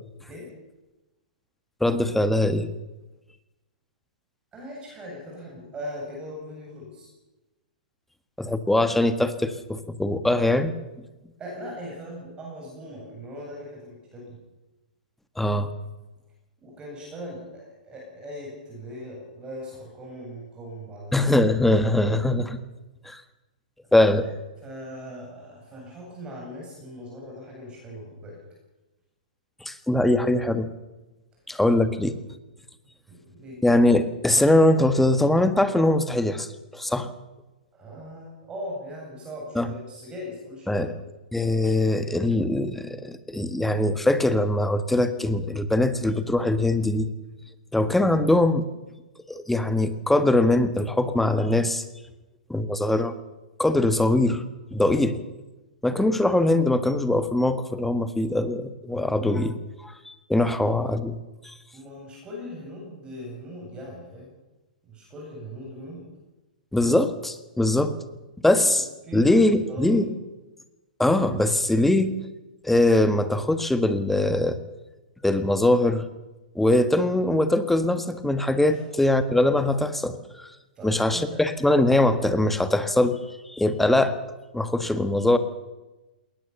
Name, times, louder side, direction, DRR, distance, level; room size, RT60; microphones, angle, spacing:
voice 1, 1.8-2.7 8.4-10.7 15.4-15.7 21.1-22.6 23.0-23.2 23.9-24.2 29.6-30.7 31.5-32.2 33.6-37.1 39.5-39.7 40.7-40.9 41.3-47.1 47.7-48.7 49.3-51.8 52.5-53.1 53.6-54.4 54.7-55.2 55.8-61.2 61.4-61.5 66.7-67.9 68.4-68.9 69.1-70.1 71.0-72.1 72.6-74.6 75.2-76.1 76.5-80.5 80.8-83.2 83.5-84.2 84.5-85.4, left 1 dB, 5° left, 10 dB, 1.7 m, -22 dB
voice 2, 4.5-7.1 11.4-14.4 16.6-21.1 24.0-24.2 24.6-28.4 33.1-33.6 37.7-40.9 61.7-64.3 64.9-66.1 68.6-68.7 69.0-70.1 78.7-78.8 80.8-81.4, equal, 20° right, -2 dB, 7.9 m, -39 dB
21.0 x 19.0 x 7.0 m, 1.1 s
figure-of-eight pair, 115°, 5 cm